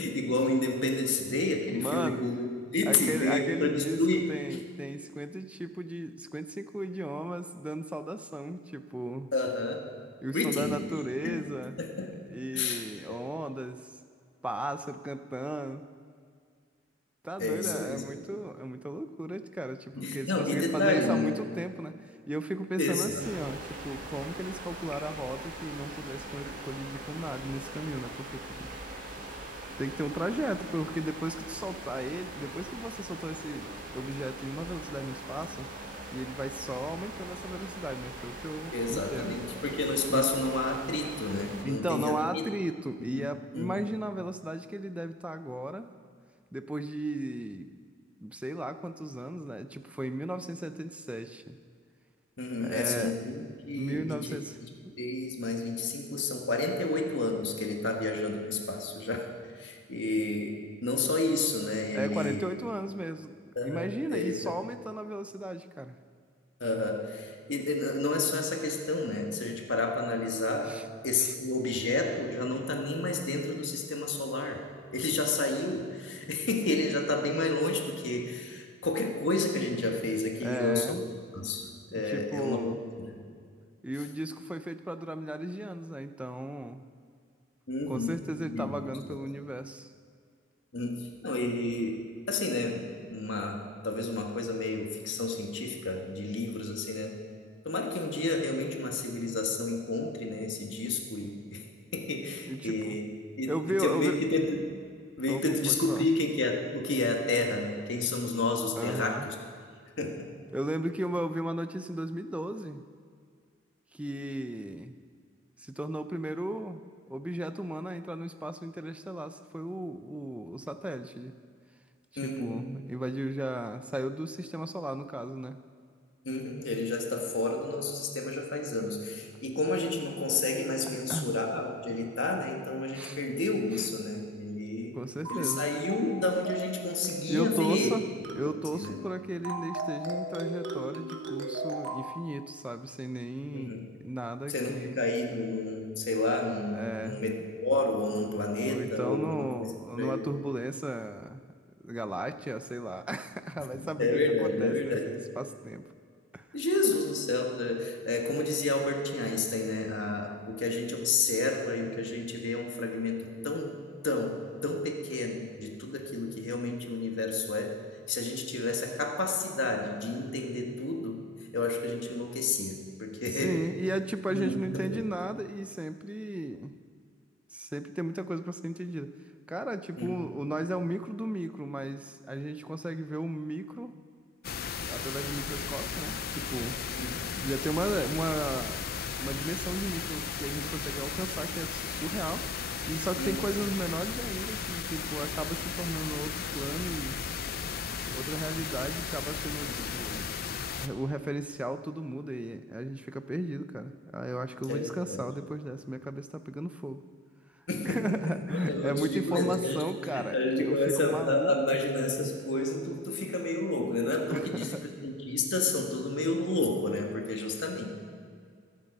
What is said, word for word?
Igual Independence Day, aquele Mano, filme com aquele, aquele disco tem, tem cinquenta tipos de. cinquenta e cinco idiomas dando saudação, tipo. Uh-huh. O som da natureza, e ondas, pássaro cantando. Tá é doido, é, é, muito, é muita loucura, cara. Tipo, porque eles conseguem fazer isso há muito tempo, né? E eu fico pensando Exato. assim, ó, tipo, como que eles calcularam a rota que não pudesse colidir com nada nesse caminho, né? Porque tem que ter um trajeto, porque depois que tu soltar ele, depois que você soltou esse objeto em uma velocidade no espaço, e ele vai só aumentando essa velocidade, né? Pelo que eu Exatamente, entendo. Porque no espaço não há atrito, né? Não então, não há atrito. E a, hum. imagina a velocidade que ele deve estar agora, depois de sei lá quantos anos, né? Tipo, foi em mil novecentos e setenta e sete. Hum, é, é mil e novecentos... vinte e três mais vinte e cinco são quarenta e oito anos que ele está viajando no espaço já. E não só isso, né? Ele... É, quarenta e oito anos mesmo. Uhum, Imagina, é, e só aumentando a velocidade, cara. Uhum. E não é só essa questão, né? Se a gente parar para analisar, esse objeto já não está nem mais dentro do sistema solar. Ele já saiu, ele já está bem mais longe do que qualquer coisa que a gente já fez aqui é, no nosso é, tipo, é uma... E o disco foi feito para durar milhares de anos, né? Então, uhum. com certeza ele está vagando pelo universo. Uhum. Não, e assim, né? Uma, talvez uma coisa meio ficção científica de livros, assim, né? Tomara que um dia realmente uma civilização encontre, né, esse disco e... e, tipo, e, e eu vi... Eu vi... Vem tentando descobrir quem que é, o que é a Terra, né? Quem somos nós, os terráqueos. Eu lembro que eu vi uma notícia em dois mil e doze que se tornou o primeiro objeto humano a entrar no espaço interestelar. Foi o, o, o satélite. Tipo, uhum. invadiu, já saiu do sistema solar, no caso, né? Uhum. Ele já está fora do nosso sistema já faz anos. E como a gente não consegue mais mensurar onde ele está, né? Então a gente perdeu isso, né? Com certeza. Ele saiu da onde a gente conseguia eu torço, ver. Eu torço por aquele ainda esteja em trajetória de curso infinito, sabe? Sem nem uhum. nada Você que... Você não cair num, sei lá, num, é. num meteoro ou num planeta. Ou então ou no, numa turbulência galáctea, sei lá. Vai saber é o que acontece nesse espaço-tempo. Jesus do céu, é, como dizia Albert Einstein, né? A, o que a gente observa e o que a gente vê é um fragmento tão, tão, tão pequeno de tudo aquilo que realmente o universo é. Se a gente tivesse a capacidade de entender tudo, eu acho que a gente enlouquecia. Porque... Sim, e é tipo, a gente não entende nada e sempre, sempre tem muita coisa para ser entendida. Cara, tipo, hum. o nós é o micro do micro, mas a gente consegue ver o micro através do microscópio, né? Tipo, já tem uma, uma, uma dimensão de micro que a gente consegue alcançar, que é surreal. E só que tem coisas menores ainda que, tipo, acaba se tornando outro plano e outra realidade, acaba sendo, tipo, o referencial, tudo muda e a gente fica perdido, cara. Ah, eu acho que eu vou descansar depois dessa, minha cabeça tá pegando fogo. É muita informação, cara. A gente começa a imaginar essas coisas, tu, tu fica meio louco, né? Não é porque cientistas são tudo meio louco, né? Porque justamente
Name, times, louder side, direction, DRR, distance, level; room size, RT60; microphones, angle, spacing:
voice 1, 0.0-4.2 9.3-9.8 10.3-10.8 11.2-11.4 11.8-12.1 12.5-12.8 13.1-13.2 17.4-18.0 19.9-21.4 22.8-23.2 38.7-42.4 43.1-43.3 43.5-43.8 52.4-54.4 55.0-59.3 59.6-62.4 63.5-64.5 66.6-70.7 71.0-74.6 74.9-83.2 87.7-89.2 90.7-92.0 92.3-97.2 97.6-101.6 101.9-103.1 103.4-104.7 105.2-109.3 110.0-110.3 122.2-122.6 126.2-135.0 135.3-137.9 138.3-139.0 143.5-143.9 144.5-150.3 153.6-155.2 156.5-163.7 164.0-167.8 168.1-171.2 171.5-173.6 174.3-175.0 180.0-180.1 186.9-187.4 193.2-193.5 199.8-199.9 204.7-205.2 207.7-217.9, left 2 dB, 75° left, 3 dB, 1.6 m, -31 dB
voice 2, 1.7-2.2 2.9-4.0 4.3-9.3 10.2-11.8 12.3-13.9 14.4-15.8 17.2-22.0 22.3-28.7 29.8-35.7 36.1-39.4 40.1-40.3 41.6-45.9 46.5-47.7 48.2-51.6 52.6-53.2 53.8-54.6 54.8-54.9 61.9-66.0 70.6-70.9 71.2-71.3 80.4-81.0 81.9-82.8 83.8-86.8 87.9-89.9 102.5-103.0 103.5-104.2 105.3-106.0 108.8-109.3 110.5-112.8 113.9-115.0 115.6-121.3 122.2-125.6 130.9-131.4 132.9-133.2 133.7-133.9 134.9-135.7 137.3-145.0 146.7-147.2 148.7-151.5 151.8-155.9 156.3-156.4 173.3-176.7 177.5-179.2 179.5-183.9 184.9-186.7 187.4-188.8 189.2-197.2 198.1-200.3 200.8-207.0 207.8-211.8 214.3-214.8, right 1 dB, 5° right, 10 dB, 0.5 m, -35 dB
sound 1, 23.2-41.6, right 1 dB, 45° right, 1.8 m, -42 dB
sound 2, 135.2-135.5 135.8-136.1 136.4-136.7 137.0-137.3 137.6-137.9 138.2-138.5 138.8-139.1 139.4-142.1, right 2 dB, 80° right, 1.2 m, -36 dB
sound 3, 184.4-200.9, left 6 dB, 50° left, 0.5 m, -35 dB
21.5 x 7.5 x 5.4 m, 2.1 s
head